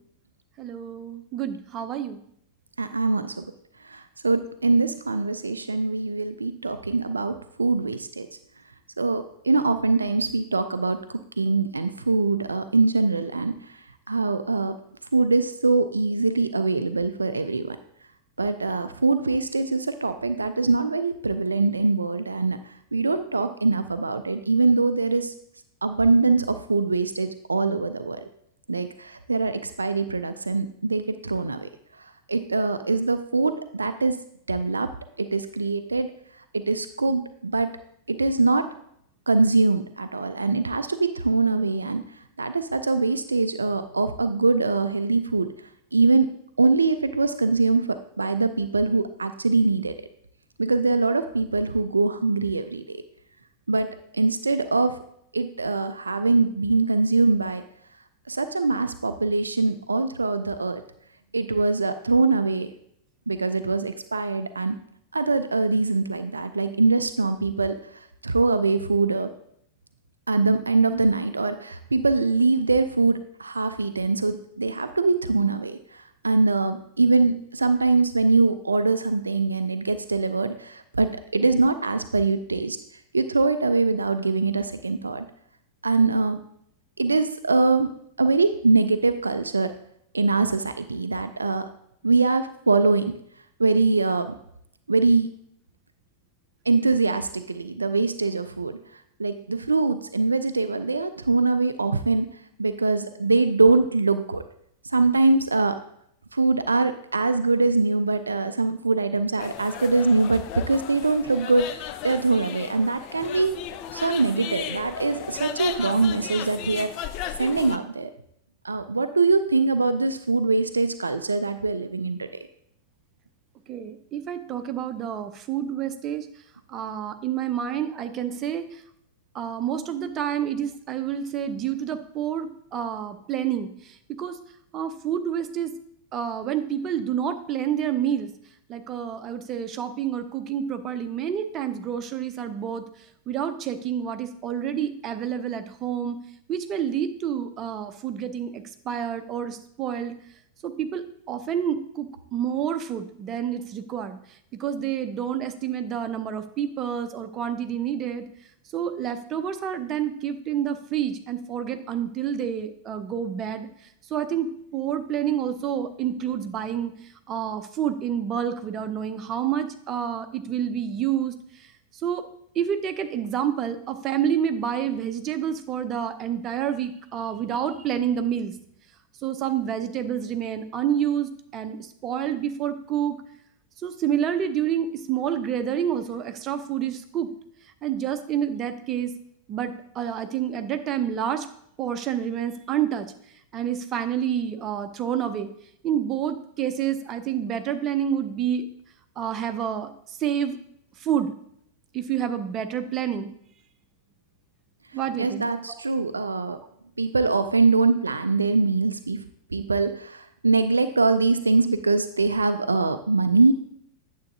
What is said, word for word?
Hello, good. How are you? I'm also good. So, in this conversation, we will be talking about food wastage. So, you know, oftentimes we talk about cooking and food uh, in general and how uh, food is so easily available for everyone. But uh, food wastage is a topic that is not very prevalent in world, and we don't talk enough about it, even though there is abundance of food wastage all over the world. Like there are expiry products and they get thrown away. It uh, is the food that is developed, it is created, it is cooked, but it is not consumed at all, and it has to be thrown away. And that is such a wastage uh, of a good, uh, healthy food, even only if it was consumed for, by the people who actually needed it. Because there are a lot of people who go hungry every day, but instead of it uh, having been consumed by such a mass population all throughout the earth, it was uh, thrown away because it was expired and other uh, reasons like that. Like in restaurant, people throw away food uh, at the end of the night, or people leave their food half eaten, so they have to be thrown away. And uh, even sometimes when you order something and it gets delivered, but it is not as per your taste, you throw it away without giving it a second thought. And uh, it is uh, a very negative culture in our society that uh, we are following very uh, very enthusiastically, the wastage of food. Like the fruits and vegetable, they are thrown away often because they don't look good. Sometimes uh, food are as good as new, but uh, some food items are as good as new, but because they don't look good, they're thrown away, and that can be so negative. That is such a wrong message that we are sending out there. Uh, what do you think about this food wastage culture that we're living in today? Okay, if I talk about the food wastage, uh, in my mind, I can say uh, most of the time it is, I will say, due to the poor uh, planning, because uh, food waste is uh, when people do not plan their meals, like uh, I would say shopping or cooking properly. Many times groceries are bought without checking what is already available at home, which may lead to uh, food getting expired or spoiled. So people often cook more food than it's required because they don't estimate the number of peoples or quantity needed. So leftovers are then kept in the fridge and forget until they uh, go bad. So I think poor planning also includes buying uh, food in bulk without knowing how much uh, it will be used. So if you take an example, a family may buy vegetables for the entire week uh, without planning the meals. So some vegetables remain unused and spoiled before cook. So similarly, during small gathering also extra food is cooked, and just in that case, but uh, I think at that time large portion remains untouched and is finally uh, thrown away. In both cases, I think better planning would be uh, have a save food if you have a better planning. What do you Yes, think? that's true. Uh, people often don't plan their meals. Pe- People neglect all these things because they have uh, money,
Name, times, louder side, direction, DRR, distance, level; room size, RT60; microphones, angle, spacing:
voice 1, 0.6-2.2 123.7-126.3 126.7-128.6 129.3-133.7 134.1-134.4 134.7-135.7 136.1-138.3 138.7-142.8 143.3-146.2 146.5-150.1 150.6-154.2 154.6-158.3 158.7-163.7 164.1-166.9 167.3-171.3 172.0-172.2 172.6-178.5 179.2-183.2 183.8-187.3 187.8-189.1 189.5-191.5 191.8-193.1 193.5-195.5 195.8-198.7 199.2-199.9 200.2-200.6 201.0-201.3 201.9-203.3 204.9-205.6, right 9 dB, 30° right, 8 dB, 0.6 m, -28 dB
voice 2, 2.8-3.5 3.8-8.3 9.0-11.0 11.4-13.5 14.1-14.8 15.1-17.8 18.4-22.6 22.9-25.3 25.8-28.2 28.7-31.7 32.3-34.2 34.5-34.9 35.2-36.1 36.5-37.7 38.1-38.7 39.3-42.0 42.4-45.5 45.9-46.3 46.6-49.9 50.6-53.0 53.7-55.0 55.3-57.6 58.3-60.8 61.3-62.7 63.3-64.8 65.1-67.8 68.2-69.3 70.3-82.8 83.1-85.3 85.8-86.4 87.0-87.9 88.2-89.8 90.1-91.7 92.0-93.2 93.6-94.4 94.9-95.3 96.7-98.8 99.2-102.3 102.6-104.5 104.9-105.8 106.3-113.6 113.9-116.9 117.4-118.1 118.6-122.5 205.2-206.6 207.0-213.5, right 3 dB, 80° right, 11 dB, 0.3 m, -23 dB
sound 1, 109.4-117.8, left 10 dB, 45° left, 0.5 m, -36 dB
8.9 x 7.0 x 2.7 m, 0.71 s
figure-of-eight pair, 90°, 0 cm